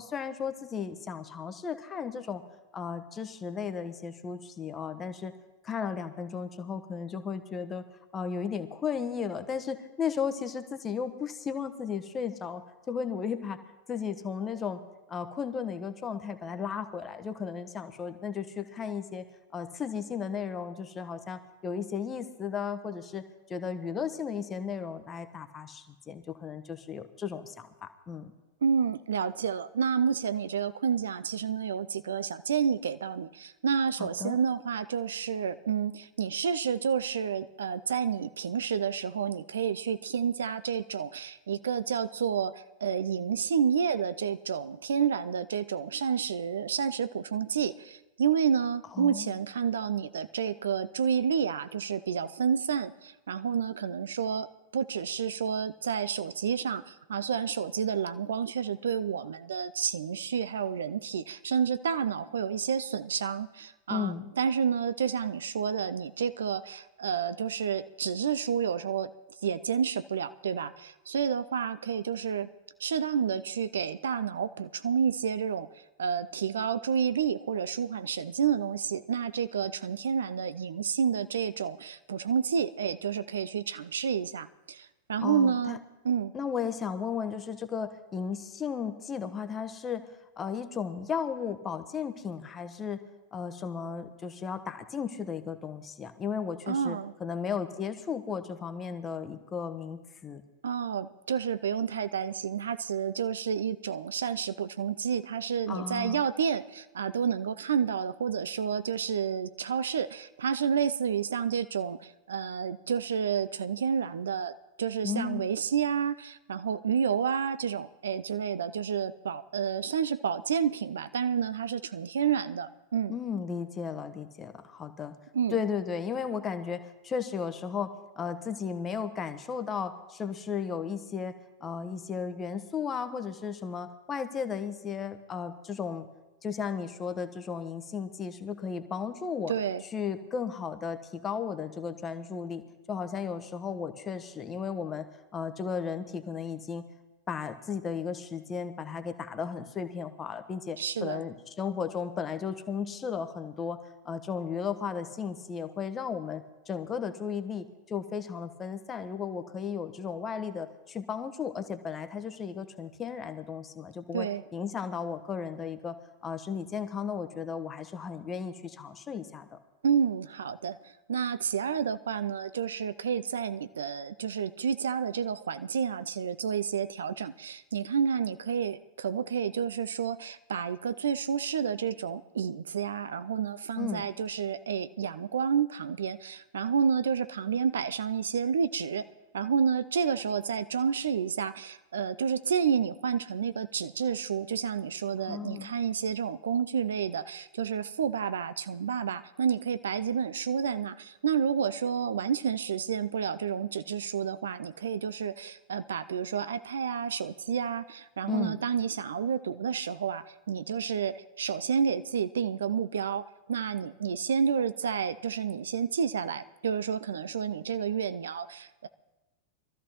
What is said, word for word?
虽然说自己想尝试看这种呃知识类的一些书籍哦，但是看了两分钟之后，可能就会觉得呃有一点困意了。但是那时候其实自己又不希望自己睡着，就会努力把自己从那种呃困顿的一个状态把它拉回来，就可能想说那就去看一些呃刺激性的内容，就是好像有一些意思的，或者是觉得娱乐性的一些内容来打发时间，就可能就是有这种想法。嗯嗯，了解了。那目前你这个困境啊，其实呢有几个小建议给到你。那首先的话就是，嗯，你试试就是呃，在你平时的时候，你可以去添加这种一个叫做呃银杏叶的这种天然的这种膳食膳食补充剂。因为呢，目前看到你的这个注意力啊，就是比较分散，然后呢，可能说不只是说在手机上啊，虽然手机的蓝光确实对我们的情绪还有人体甚至大脑会有一些损伤啊、嗯，但是呢，就像你说的，你这个呃，就是纸质书有时候也坚持不了，对吧？所以的话，可以就是适当的去给大脑补充一些这种呃提高注意力或者舒缓神经的东西。那这个纯天然的银杏的这种补充剂，哎，就是可以去尝试一下。然后呢，哦、嗯，那我也想问问，就是这个银杏剂的话，它是呃一种药物保健品，还是呃什么就是要打进去的一个东西啊？因为我确实可能没有接触过这方面的一个名词。哦，就是不用太担心，它其实就是一种膳食补充剂，它是你在药店啊、哦呃、都能够看到的，或者说就是超市，它是类似于像这种呃就是纯天然的。就是像维 C 啊、嗯、然后鱼油啊这种哎之类的，就是保呃算是保健品吧，但是呢它是纯天然的。嗯嗯，理解了理解了，好的、嗯、对对对，因为我感觉确实有时候呃自己没有感受到是不是有一些呃一些元素啊，或者是什么外界的一些呃这种就像你说的这种银杏剂是不是可以帮助我去更好的提高我的这个专注力，就好像有时候我确实因为我们呃这个人体可能已经把自己的一个时间把它给打得很碎片化了，并且可能生活中本来就充斥了很多呃这种娱乐化的信息，也会让我们整个的注意力就非常的分散。如果我可以有这种外力的去帮助，而且本来它就是一个纯天然的东西嘛，就不会影响到我个人的一个呃身体健康的，我觉得我还是很愿意去尝试一下的。嗯，好的。那其二的话呢，就是可以在你的就是居家的这个环境啊，其实做一些调整。你看看你可以可不可以就是说把一个最舒适的这种椅子呀，然后呢放在就是哎、嗯、阳光旁边，然后呢就是旁边摆上一些绿植，然后呢这个时候再装饰一下，呃就是建议你换成那个纸质书，就像你说的、嗯、你看一些这种工具类的，就是富爸爸穷爸爸，那你可以摆几本书在那。那如果说完全实现不了这种纸质书的话，你可以就是呃把比如说 iPad 啊手机啊，然后呢、嗯、当你想要阅读的时候啊，你就是首先给自己定一个目标，那你你先就是在就是你先记下来，就是说可能说你这个月你要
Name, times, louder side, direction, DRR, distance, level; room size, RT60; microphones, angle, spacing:
voice 1, 0.0-2.4 2.7-5.3 5.6-7.8 8.1-12.6 12.9-13.6 13.9-14.8 15.1-19.3 19.5-28.3 34.0-34.4 48.9-49.3 63.9-64.3 85.2-85.8 86.3-90.0 90.4-93.0 93.3-100.4 105.7-106.2 115.0-115.4 123.1-125.1 125.5-131.4 131.6-136.1 136.4-139.5 139.9-142.6 142.9-145.1 145.3-146.8 147.3-153.8 154.0-166.0 166.2-169.6 183.8-184.1 195.3-195.7 208.2-208.6, left 6 dB, 20° left, 10 dB, 1.0 m, -35 dB
voice 2, 28.6-54.5 54.7-69.1 69.4-72.5 72.8-75.7 76.0-85.8 86.0-86.3 96.7-97.1 100.6-114.5 114.8-123.2 125.3-125.6 139.5-139.8 150.8-151.2 164.1-164.4 169.8-170.8 171.1-189.0 189.3-218.9, right 7 dB, 65° right, 14 dB, 0.4 m, -30 dB
23.0 x 13.5 x 3.0 m, 1.1 s
figure-of-eight pair, 90°, 0 cm